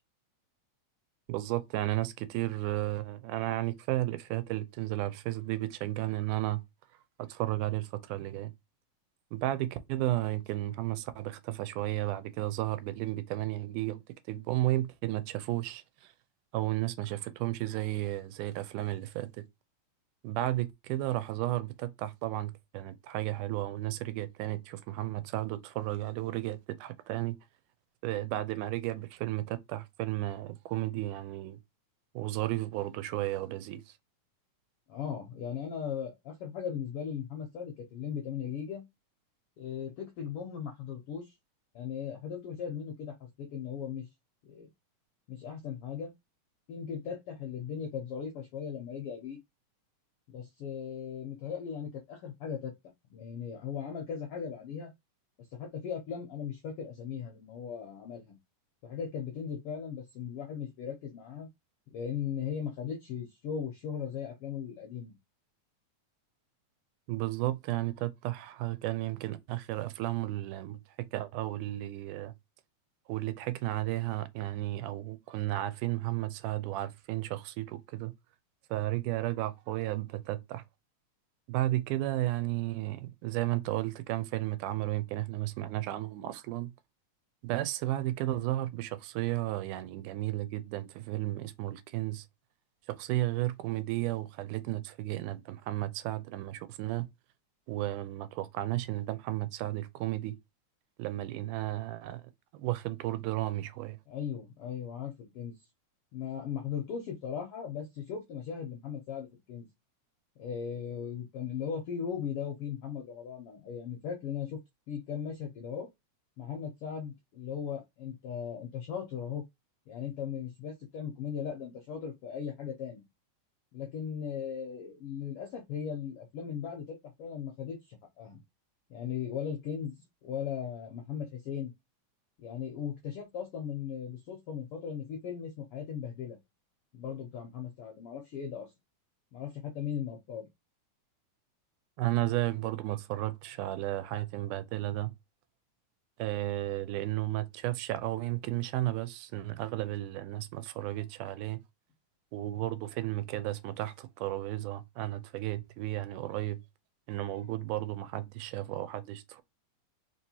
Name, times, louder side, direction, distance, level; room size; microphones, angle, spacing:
voice 1, 1.3-6.6 7.3-8.5 9.3-14.0 14.3-16.1 16.5-19.4 20.2-27.3 28.0-31.6 32.2-33.9 67.1-72.3 73.1-78.1 78.7-80.6 81.5-86.7 87.4-92.3 92.9-97.1 97.7-100.3 101.0-104.0 142.0-145.1 146.2-151.6 152.3-156.6 157.1-159.4, right 16 dB, 85° right, 2.1 m, -33 dB
voice 2, 34.9-38.9 39.6-41.3 41.7-44.1 44.4-44.7 45.3-46.1 46.7-49.4 50.3-52.7 53.1-54.9 55.5-58.4 58.8-61.5 61.9-65.1 104.1-105.5 106.1-109.7 110.4-114.6 114.9-115.9 116.4-119.4 119.9-123.0 123.7-128.4 128.9-131.7 132.4-136.4 136.9-138.7 139.3-140.5, left 7 dB, 75° left, 1.3 m, -38 dB
4.6 x 3.0 x 2.8 m
omnidirectional pair, 3.6 m